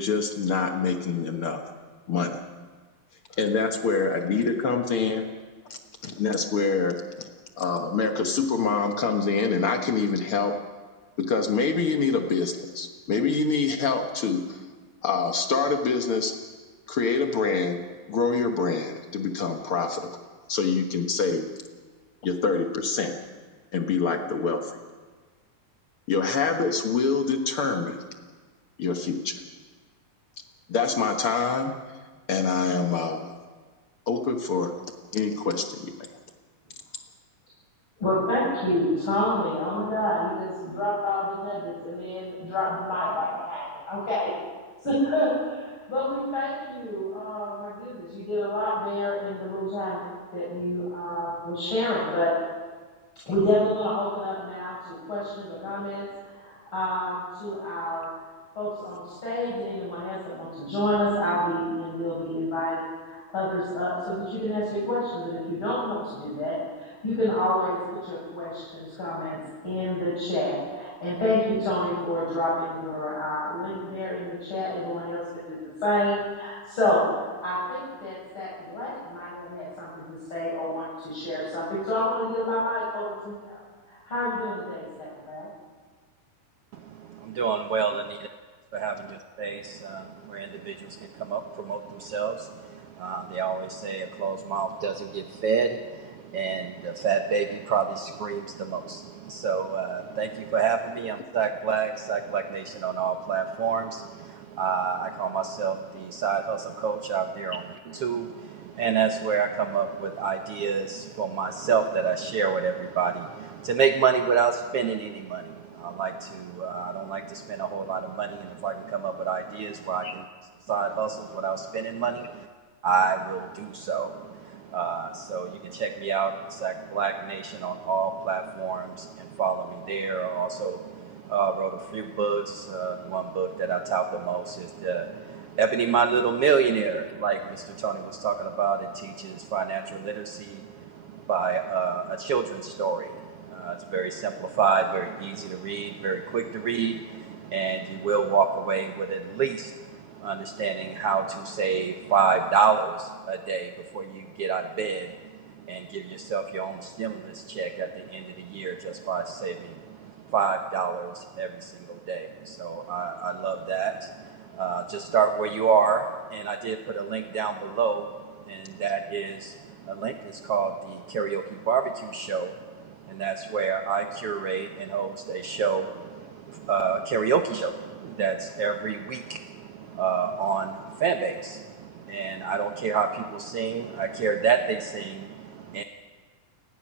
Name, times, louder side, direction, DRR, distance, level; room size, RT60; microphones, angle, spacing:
voice 1, 0.0-1.6 2.1-2.4 3.4-5.3 6.0-6.9 7.6-10.5 11.2-14.6 15.0-16.3 16.9-17.8 18.1-20.1 20.5-21.5 22.2-23.2 23.7-24.7 26.1-28.0 28.8-29.3 30.7-31.7 32.3-33.3 34.1-34.7 35.1-36.1 120.0-120.1, left 5 dB, 55° left, 5 dB, 1.6 m, -25 dB
voice 2, 38.0-44.3 44.8-50.1 50.3-52.3 53.3-58.1 58.6-83.6 83.9-85.5, left 1 dB, 35° left, -8 dB, 7.5 m, -28 dB
voice 3, 86.7-88.3 88.7-120.3 120.7-122.5 122.8-185.8, right 6 dB, 85° right, 6 dB, 1.3 m, -28 dB
29.0 x 11.0 x 10.0 m, 1.4 s
omnidirectional pair, 3.9 m